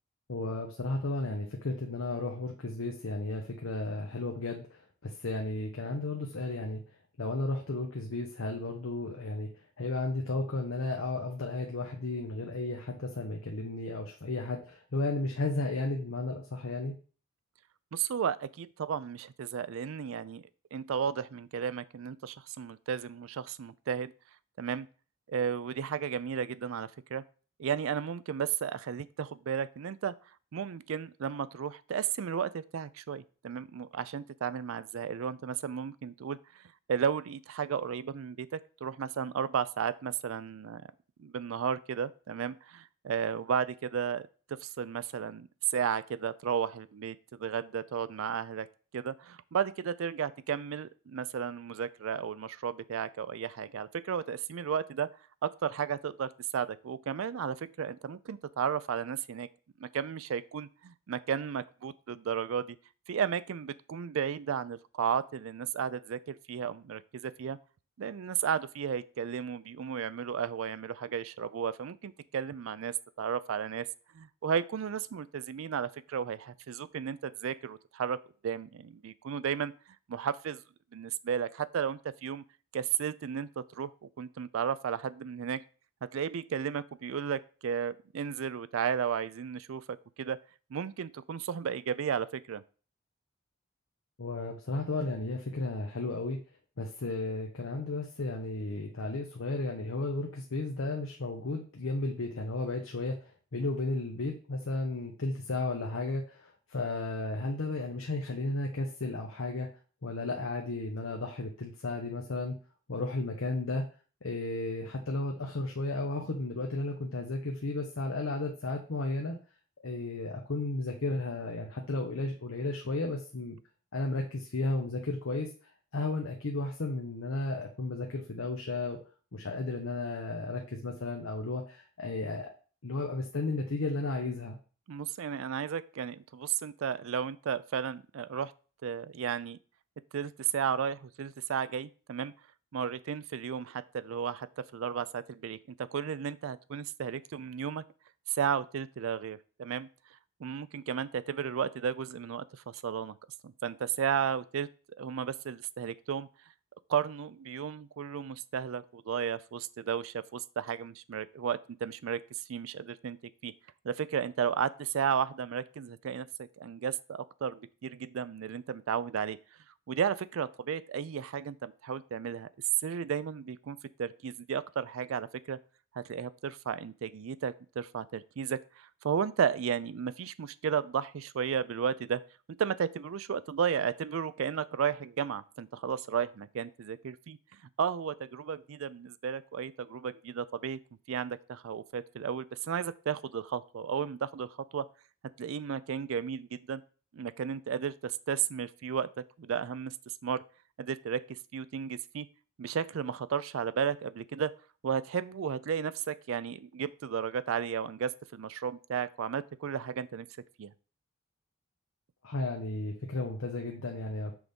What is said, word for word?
هو بصراحة طبعًا يعني فكرة إن أنا أروح workspace يعني هي فكرة حلوة بجد، بس يعني كان عندي برضه سؤال يعني لو أنا رُحت الworkspace هل برضه يعني هيبقى عندي طاقة إن أنا أ أفضل قاعد لوحدي من غير أي حد مثلًا ما يكلمني أو أشوف أي حد، اللي هو يعني مش هازهق يعني بمعنى الأصح يعني؟ بُص، هو أكيد طبعًا مش هتزهق، لإن يعني أنت واضح من كلامك إن أنت شخص ملتزم وشخص مجتهد، تمام، آآ، ودي حاجة جميلة جدًا على فكرة. يعني أنا ممكن بس أخلّيك تاخد بالك إن أنت ممكن لمّا تروح تقسّم الوقت بتاعك شوية، تمام، م عشان تتعامل مع الزهق، اللي هو أنت مثلًا ممكن تقول لو لقيت حاجة قريبة من بيتك تروح مثلًا أربع ساعات مثلًا آه، بالنهار كده، تمام. آآ وبعد كده تفصل مثلًا ساعة كده تروّح البيت، تتغدى، تقعد مع أهلك كده، وبعد كده ترجع تكمّل مثلًا المذاكرة أو المشروع بتاعك أو أي حاجة. على فكرة هو تقسيم الوقت ده أكتر حاجة هتقدر تساعدك، وكمان على فكرة أنت ممكن تتعرّف على ناس هناك، المكان مش هيكون مكان مكبوت للدرجة دي، في أماكن بتكون بعيدة عن القاعات اللي الناس قاعدة تذاكر فيها أو مركّزة فيها، لإن الناس قعدوا فيها يتكلموا، بيقوموا يعملوا قهوة، يعملوا حاجة يشربوها، فممكن تتكلم مع ناس، تتعرف على ناس، وهيكونوا ناس ملتزمين على فكرة، وهيحفزوك إن أنت تذاكر وتتحرك قدام، يعني بيكونوا دايمًا محفز بالنسبة لك، حتى لو أنت في يوم كسلت إن أنت تروح وكنت متعرف على حد من هناك، هتلاقيه بيكلمك وبيقول لك انزل وتعالَ وعايزين نشوفك وكده، ممكن تكون صُحبة إيجابية على فكرة. هو بصراحة طبعًا يعني هي فكرة حلوة أوي، بس كان عندي بس يعني تعليق صغير، يعني هو الworkspace ده مش موجود جنب البيت، يعني هو بعيد شوية بيني وبين البيت مثلًا تِلت ساعة والّا حاجة، فهل ده بقى يعني مش هيخلّيني إن أنا أكسّل أو حاجة والّا لأ عادي إن أنا أضحي بالتِلت ساعة دي مثلًا وأروح المكان ده آآ، حتى لو هو اتأخر شوية أو هاخد من الوقت اللي أنا كنت هاذاكر فيه، بس على الأقل عدد ساعات معيّنة آآ، أكون مذاكرها يعني حتى لو قليلة قليلة شوية بس م أنا مركّز فيها ومذاكر كويس، أهون أكيد وأحسن من إن أنا أكون باذاكر في دوشة ومش قادر إن أنا أركّز مثلًا أو اللي هو آآ اللي هو أبقى مستني النتيجة اللي أنا عايزها. بُص، يعني أنا عايزك يعني تبُص أنت لو أنت فعلًا آآ رُحت يعني التِلت ساعة رايح وتِلت ساعة جاي تمام، مرّتين في اليوم حتى، اللي هو حتى في الأربع ساعات البريك، أنت كل اللي أنت هتكون استهلكته من يومك ساعة وتِلت لا غير، تمام، وممكن كمان تعتبر الوقت ده جزء من وقت فصلانك أصلًا، فأنت ساعة وتِلت هم بس اللي استهلكتهم، قارنه بيوم كله مستهلك وضايع في وسط دوشة، في وسط حاجة مش مر وقت أنت مش مركّز فيه، مش قادر تنتج فيه. على فكرة أنت لو قعدت ساعة واحدة مركّز هتلاقي نفسك أنجزت أكتر بكتير جدًا من اللي أنت متعوّد عليه، ودي على فكرة طبيعة أي حاجة أنت بتحاول تعملها، السر دايمًا بيكون في التركيز، دي أكتر حاجة على فكرة هتلاقيها بترفع إنتاجيتك، بترفع تركيزك، فهو أنت يعني ما فيش مشكلة تضحّي شوية بالوقت ده، وأنت ما تعتبروش وقت ضايع، اعتبره كإنك رايح الجامعة، فأنت خلاص رايح مكان تذاكر فيه. آه، هو تجربة جديدة بالنسبة لك وأي تجربة جديدة طبيعي يكون في عندك تخوّفات في الأول، بس أنا عايزك تاخد الخطوة، وأول ما تاخد الخطوة هتلاقيه مكان جميل جدًا، مكان أنت قادر تستثمر فيه وقتك وده أهم استثمار، قادر تركّز فيه وتنجز فيه بشكل ما خطرش على بالك قبل كده، وهتحبه وهتلاقي نفسك يعني جِبت درجات عالية وأنجزت في المشروع بتاعك وعملت كل حاجة أنت نِفْسك فيها. بصراحة يعني فكرة ممتازة جدًا يعني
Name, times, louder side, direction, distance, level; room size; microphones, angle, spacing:
voice 1, 0.3-6.8 7.2-9.5 9.8-17.0 94.2-96.4 96.8-103.2 103.5-109.7 110.0-112.6 112.9-113.9 114.2-119.4 119.8-123.6 123.9-125.5 125.9-129.0 129.3-132.5 132.8-134.6 212.2-214.3, left 2 dB, 85° left, 0.9 m, -34 dB
voice 2, 17.9-20.4 20.7-24.1 24.6-24.9 25.3-27.2 27.6-30.1 30.5-36.6 36.9-40.8 41.2-44.3 44.6-48.7 48.9-55.1 55.4-59.5 59.8-62.8 63.1-67.6 68.0-73.9 74.1-78.2 78.4-79.7 80.1-80.6 80.9-82.4 82.7-85.6 86.1-90.4 90.7-92.6 134.9-138.5 138.8-139.6 140.1-142.3 142.7-144.5 144.7-145.6 145.9-147.8 148.3-149.9 150.4-153.1 153.4-154.7 155.0-156.3 156.9-162.2 162.5-163.2 163.4-163.5 163.8-169.4 169.9-172.5 172.8-175.6 175.9-182.2 182.6-187.4 187.8-190.8 191.1-194.9 195.4-196.8 197.1-199.9 200.2-200.4 200.8-202.3 202.6-204.5 204.8-210.3 210.6-210.7, right 7 dB, 85° right, 0.4 m, -33 dB
6.1 x 3.5 x 5.3 m
head